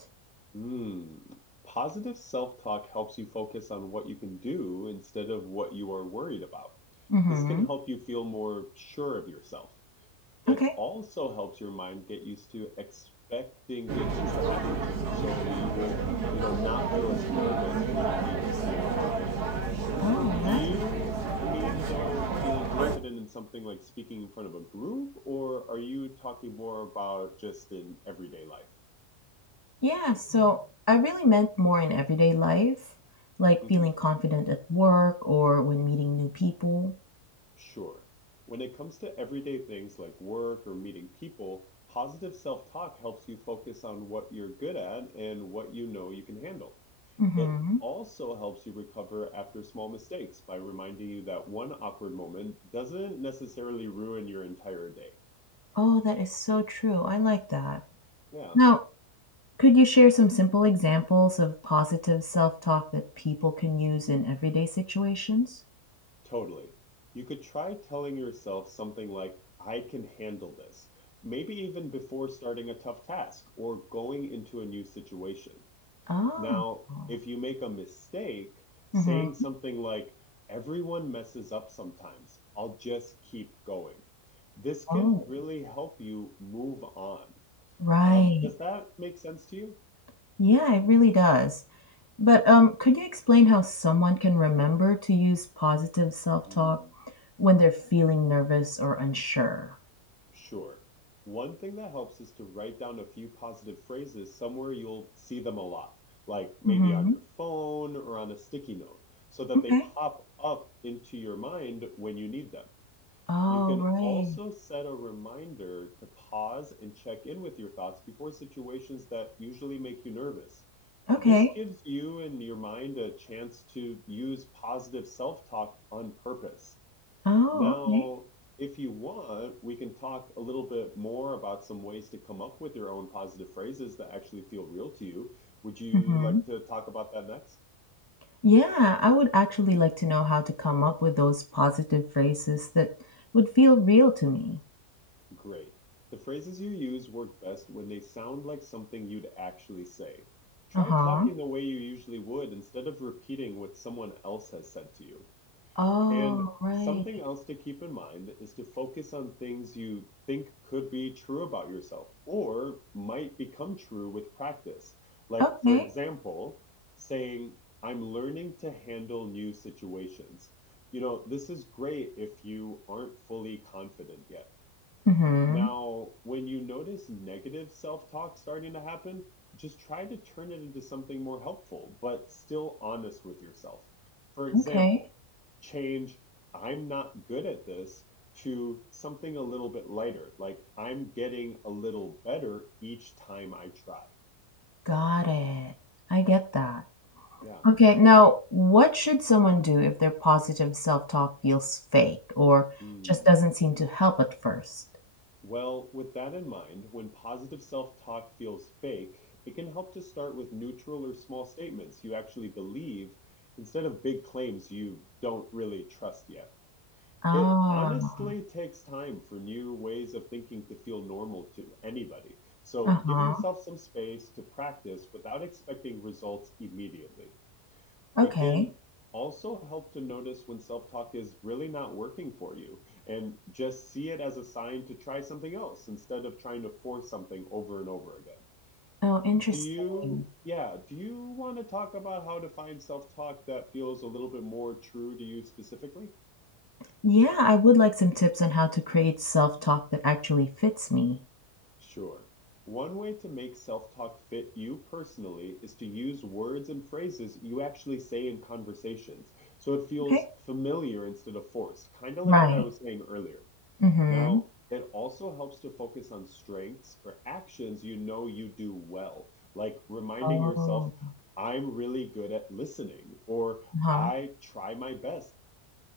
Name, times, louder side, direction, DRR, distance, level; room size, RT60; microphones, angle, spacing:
voice 1, 0.5-1.4 1.6-6.7 7.3-9.7 10.5-19.4 20.4-28.6 33.6-33.9 37.6-38.0 38.5-41.6 41.9-46.7 47.4-47.5 47.8-55.1 58.3-58.6 66.2-66.7 67.1-70.9 71.2-75.6 76.4-76.8 77.1-78.5 78.9-80.1 80.5-82.3 82.5-84.0 84.6-87.3 88.0-89.8 96.5-96.9 100.3-100.8 101.3-105.9 106.3-109.0 109.3-112.7 113.5-120.6 121.2-126.7 127.5-128.2 128.6-135.3 135.6-137.4 145.3-145.7 146.1-150.2 150.7-155.2 156.1-156.5 156.8-164.9 165.3-166.5 167.0-167.5 167.8-170.4 170.9-174.4 175.5-179.2 179.6-183.8 184.4-185.1 185.6-186.2 186.5-188.0 188.3-194.1 197.4-197.7 202.8-203.3 205.4-213.1 213.6-216.5 217.3-222.3 222.6-227.3 228.2-228.7 229.1-238.4 239.3-246.1 251.8-252.3 252.7-260.2 260.5-263.4 264.1-264.4 264.7-269.3 269.5-275.3, left 1 dB, 5° left, 7 dB, 0.9 m, -38 dB
voice 2, 7.1-7.7 10.5-10.7 20.0-20.7 29.8-30.6 30.9-32.7 33.4-36.9 47.2-47.8 55.7-57.8 58.5-58.8 59.6-65.6 76.1-76.6 78.9-79.3 84.9-85.2 87.8-88.5 90.4-91.6 92.2-96.8 97.4-99.7 106.7-107.2 109.7-109.8 113.3-114.4 121.1-121.5 127.2-128.0 135.9-136.4 138.4-142.9 143.3-144.6 150.7-151.3 155.8-157.0 165.4-165.8 175.1-175.7 184.5-185.0 194.9-195.7 196.1-196.8 197.6-202.6 203.0-204.1 204.4-204.8 217.2-218.1 222.9-223.4 228.2-228.6 239.0-239.6 239.9-240.2 247.0-251.2 260.1-260.2 262.2-262.6 263.8-264.4 270.2-270.9 273.7-274.1, left 2 dB, 30° left, 5 dB, 0.4 m, -23 dB
sound 1, 13.9-23.0, right 5 dB, 85° right, 1.9 m, -30 dB
19.5 x 7.3 x 2.4 m, 0.30 s
omnidirectional pair, 1.7 m